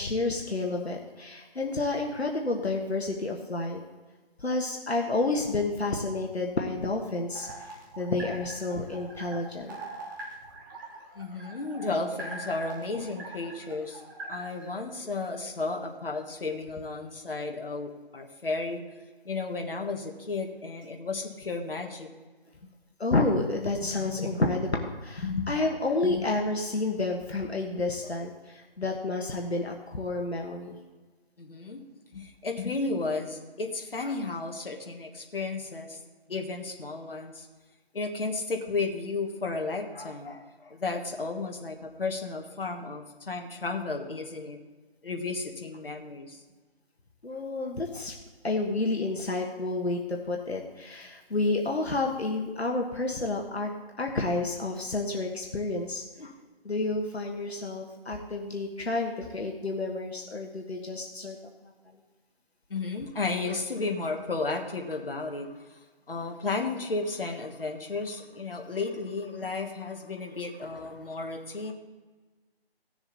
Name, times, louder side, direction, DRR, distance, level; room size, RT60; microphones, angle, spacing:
voice 1, 0.0-3.8 4.4-9.8 23.0-30.8 47.2-48.1 48.4-53.7 54.0-56.0 56.6-61.4, left 2 dB, 80° left, 1 dB, 1.4 m, -30 dB
sound 1, 7.3-14.7, right 2 dB, 20° right, 1.4 m, -43 dB
voice 2, 11.1-14.0 14.3-18.8 19.2-22.1 23.8-24.4 25.2-26.3 31.4-31.8 32.1-36.0 36.3-37.5 37.9-44.6 45.0-46.4 47.6-48.0 56.2-56.3 62.7-65.5 66.1-71.7, left 3 dB, 60° left, 3 dB, 1.6 m, -33 dB
16.5 x 7.0 x 4.0 m, 1.3 s
figure-of-eight pair, 155°, 31 cm